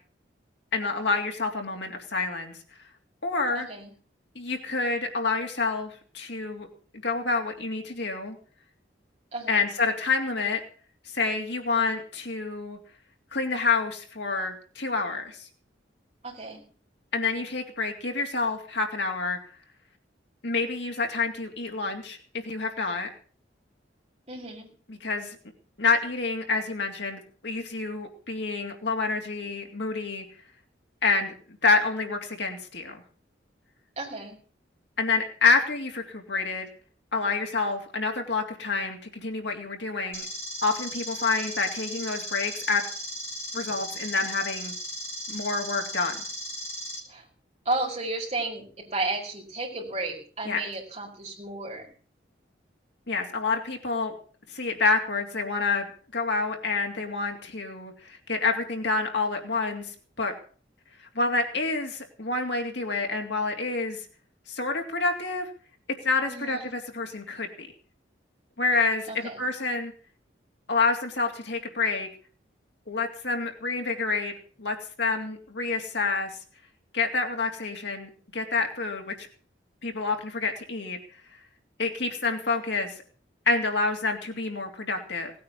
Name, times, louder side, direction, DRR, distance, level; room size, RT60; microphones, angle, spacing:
voice 1, 0.7-2.6 3.2-3.7 4.3-6.7 7.0-8.4 9.5-10.6 11.1-12.8 13.3-15.5 17.1-19.4 20.4-23.1 24.9-25.4 25.8-30.2 31.0-33.0 35.0-36.7 37.1-40.3 40.6-42.8 43.5-44.7 45.3-46.2 50.4-50.6 53.1-54.1 54.5-55.9 56.1-59.9 60.2-60.3 61.1-64.0 64.5-65.5 66.0-67.7 68.6-69.9 70.7-72.1 72.9-74.3 74.6-76.4 76.9-79.3 79.8-81.0 81.8-82.9 83.5-85.3, left 4 dB, 70° left, 2 dB, 3.1 m, -28 dB
voice 2, 3.5-3.9 9.3-9.7 16.2-16.6 24.3-24.7 34.0-34.4 47.1-47.3 47.7-51.9 66.3-66.7 69.1-69.4, right 2 dB, 35° right, 0 dB, 5.2 m, -33 dB
sound 1, 40.1-47.0, equal, 15° left, 4.7 m, -36 dB
18.5 x 9.4 x 7.2 m, 0.42 s
head